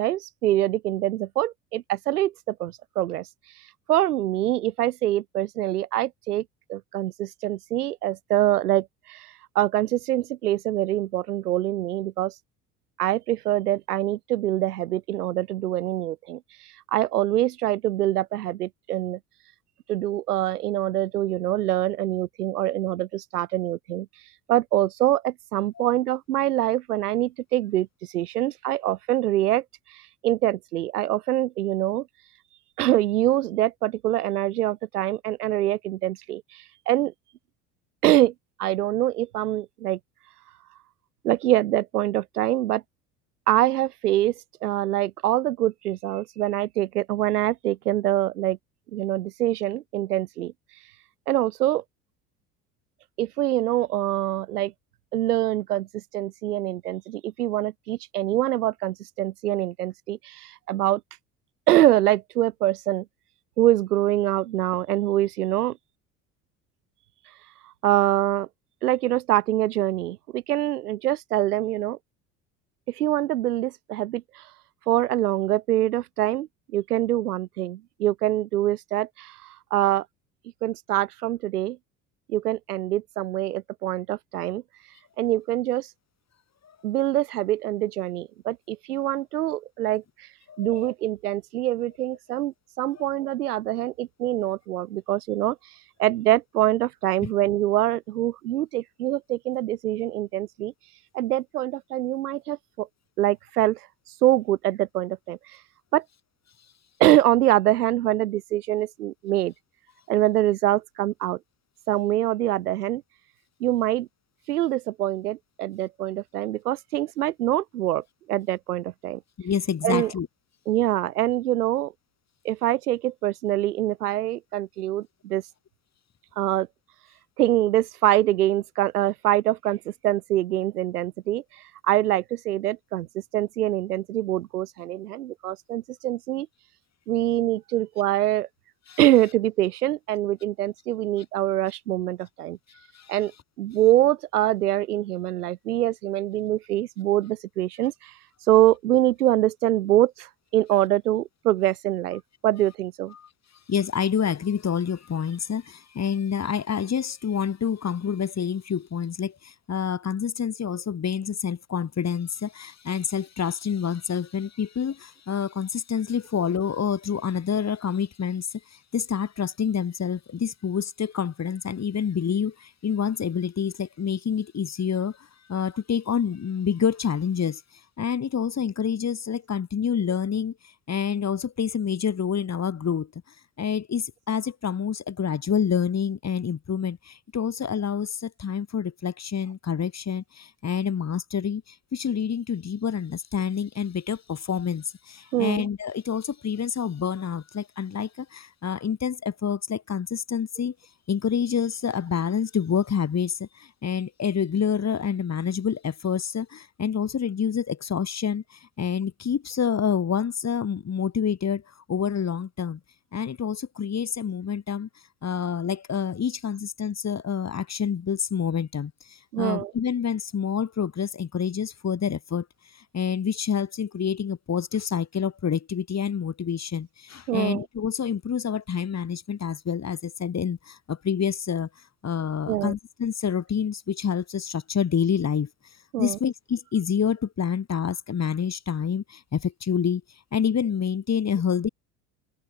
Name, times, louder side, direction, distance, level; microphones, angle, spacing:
voice 1, 0.0-3.3 3.9-6.4 6.7-12.3 13.0-16.4 16.9-19.2 19.9-24.1 24.5-29.6 29.9-32.0 32.8-37.1 38.0-38.3 38.6-40.0 41.2-42.8 43.5-44.3 44.6-48.6 48.9-50.5 51.3-51.8 53.2-54.7 55.1-61.0 61.7-63.0 63.6-65.8 67.8-68.5 68.8-72.0 72.9-74.4 74.9-76.5 76.7-80.1 80.6-81.8 82.3-84.6 85.2-85.9 86.8-90.0 90.6-95.6 96.0-100.7 101.1-102.9 103.2-103.8 104.2-105.4 105.9-106.0 107.0-109.5 110.1-111.4 111.9-113.0 113.6-114.1 114.5-119.2 119.8-120.1 120.7-121.9 122.4-125.4 126.4-126.7 127.4-131.4 131.8-133.1 133.3-136.5 137.1-138.5 139.0-142.6 143.1-143.3 143.6-148.1 148.5-153.1 195.3-195.7 219.3-219.7 227.3-227.6 232.5-232.8 235.9-236.2, right 14 dB, 80° right, 2.4 m, -24 dB
voice 2, 90.5-90.9 93.0-93.1 97.2-97.3 119.4-120.3 138.9-139.0 142.9-143.1 153.2-153.3 153.7-168.5 168.9-175.2 175.5-177.6 178.0-180.5 180.9-183.1 183.6-191.6 191.9-200.7 201.1-208.4 208.8-211.6 211.9-212.8 213.1-214.9 215.2-218.9 219.4-222.4 222.9-231.7 232.0-235.5 236.0-240.0 240.3-241.7, left 7 dB, 35° left, 6.5 m, -27 dB
hypercardioid pair, 70°, 45 cm